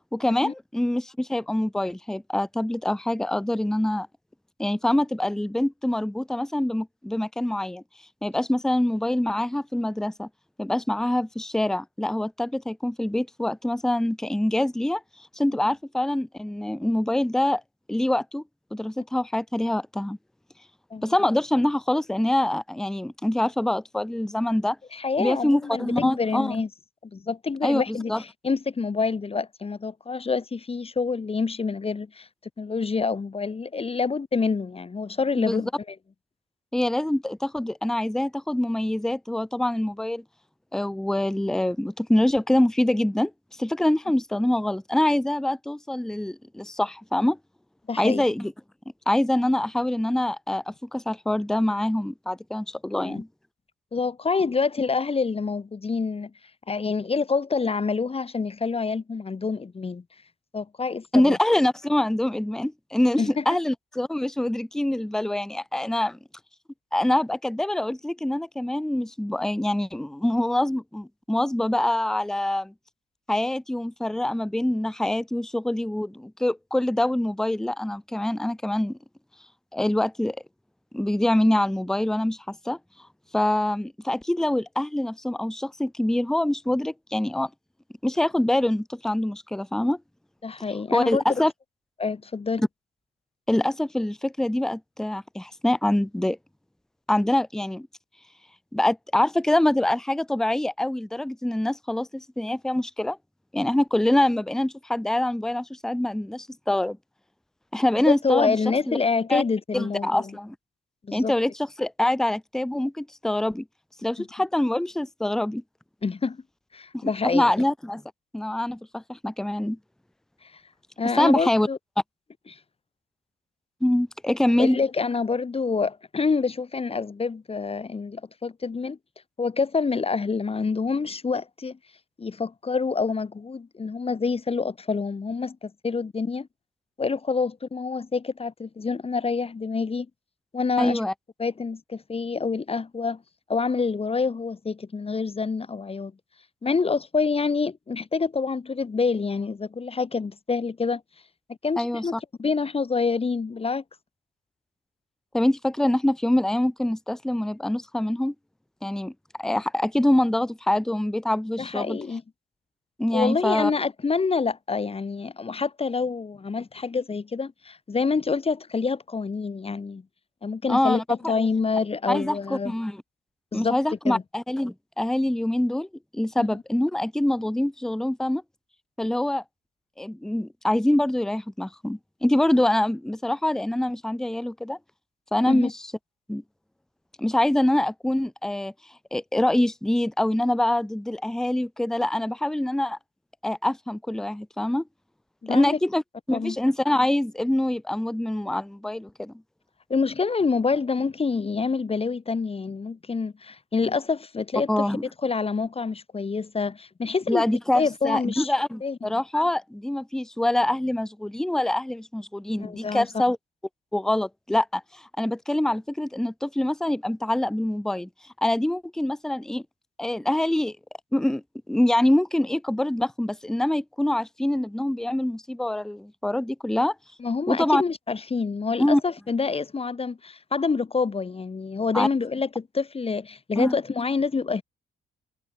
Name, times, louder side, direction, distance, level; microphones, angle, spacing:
voice 1, 0.1-4.1 4.6-7.8 8.2-10.3 10.6-15.0 15.4-17.6 17.9-18.4 18.7-20.2 21.0-24.8 25.2-26.6 27.6-28.2 35.4-35.7 36.7-40.2 40.7-43.3 43.6-47.4 48.0-48.5 49.1-53.3 61.1-66.2 66.9-72.7 73.3-79.0 79.7-80.4 80.9-82.8 83.3-87.5 88.0-90.0 90.9-91.5 93.5-96.4 97.1-97.9 98.7-103.2 103.5-107.0 107.7-108.6 108.9-109.0 109.3-109.4 109.7-110.5 111.1-113.6 114.0-115.6 116.9-118.0 118.3-119.8 121.2-121.7 123.8-124.8 140.8-141.1 151.8-152.2 155.3-158.3 158.8-159.1 159.4-162.0 163.0-163.7 170.7-171.3 172.1-173.0 173.5-175.9 176.1-178.4 179.0-179.4 180.0-184.8 185.3-185.8 186.3-186.4 187.2-188.7 189.1-193.0 193.4-194.8 195.5-196.0 196.3-199.3 204.7-205.0 207.3-213.4 213.9-218.1 218.4-219.6 220.0-220.8 221.1-226.9 227.5-227.8 228.8-229.0 231.9-232.1 233.6-233.8, left 1 dB, 5° left, 0.6 m, -25 dB
voice 2, 24.9-26.7 27.0-32.3 32.6-36.0 47.9-48.2 53.0-53.2 53.9-56.3 56.7-60.0 60.5-61.4 63.2-63.4 90.4-91.4 92.0-92.6 107.9-110.3 111.0-111.3 114.2-114.3 116.0-116.4 116.7-117.5 121.0-121.8 122.5-122.6 124.6-129.0 129.4-131.8 132.2-136.5 137.0-140.1 140.5-141.0 141.4-143.2 143.5-146.1 146.6-151.0 151.6-152.1 152.4-153.8 161.6-162.2 163.1-170.0 170.4-172.7 173.5-173.8 174.1-174.2 176.4-176.5 185.5-185.7 195.4-195.8 196.3-196.6 199.9-204.8 205.2-207.5 207.7-208.5 208.8-209.1 212.6-213.1 227.2-234.6, left 4 dB, 30° left, 1.9 m, -27 dB
cardioid pair, 90°, 20 cm